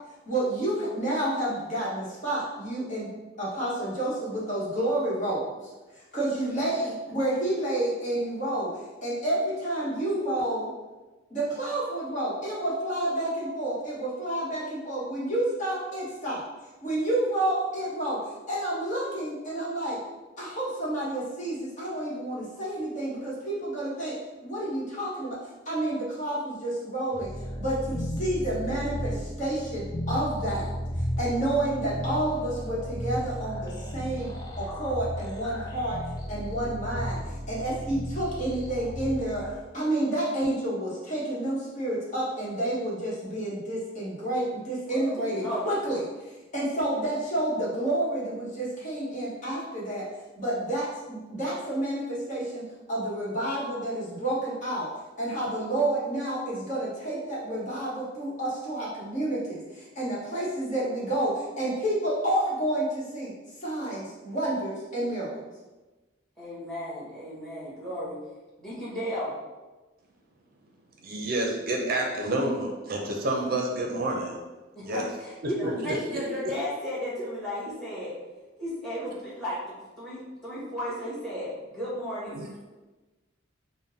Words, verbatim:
Well, you now have gotten a spot, you and Apostle Joseph, with those glory rolls. Because you laid where he laid and you rolled. And every time you roll, the cloud would roll. It would fly back and forth. It would fly back and forth. When you stop, it stopped. When you roll, it rolled. And I'm looking and I'm like, I hope somebody else sees this. I don't even want to say anything because people are going to think, what are you talking about? I mean, the cloud was just rolling. But to see the manifestation of that and knowing that all of us were together on the same accord and one heart and one mind. And as he took anything in there, I mean, that angel was taking them spirits up and they were just being disintegrated, disintegrated quickly. And so that showed the glory that was just came in after that. But that's that's a manifestation of the revival that is broken out, and how the Lord now is going to take that revival through us to our communities and the places that we go. And people are going to see signs, wonders, and miracles. Amen. Amen. Glory. Deacon Dale. Yes, good afternoon. And to some of us, good morning. Yes. You know, your dad said that to me, like he said, he said, it was like three, three, four, so he said, good morning.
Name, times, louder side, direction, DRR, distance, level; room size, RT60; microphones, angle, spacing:
voice 1, 0.2-3.1 3.4-10.7 11.3-16.4 16.8-18.2 18.5-20.0 20.4-25.4 25.6-27.3 27.6-30.7 31.2-36.0 36.3-37.2 37.5-39.5 39.7-50.1 50.4-54.9 55.2-63.3 63.6-65.5, right 1 dB, 40° left, -6 dB, 1.2 m, -30 dB
sound 1, 27.1-39.6, equal, 20° left, 0.5 m, -34 dB
voice 2, 44.9-45.7 66.4-68.2 68.6-69.4 74.7-78.2 78.6-79.6 80.0-82.4, equal, 5° left, -8 dB, 1.4 m, -34 dB
voice 3, 71.0-74.4 74.8-75.1 75.4-76.2 82.3-82.5, right 1 dB, 50° right, 1 dB, 0.5 m, -29 dB
3.6 x 2.1 x 4.0 m, 1.2 s
head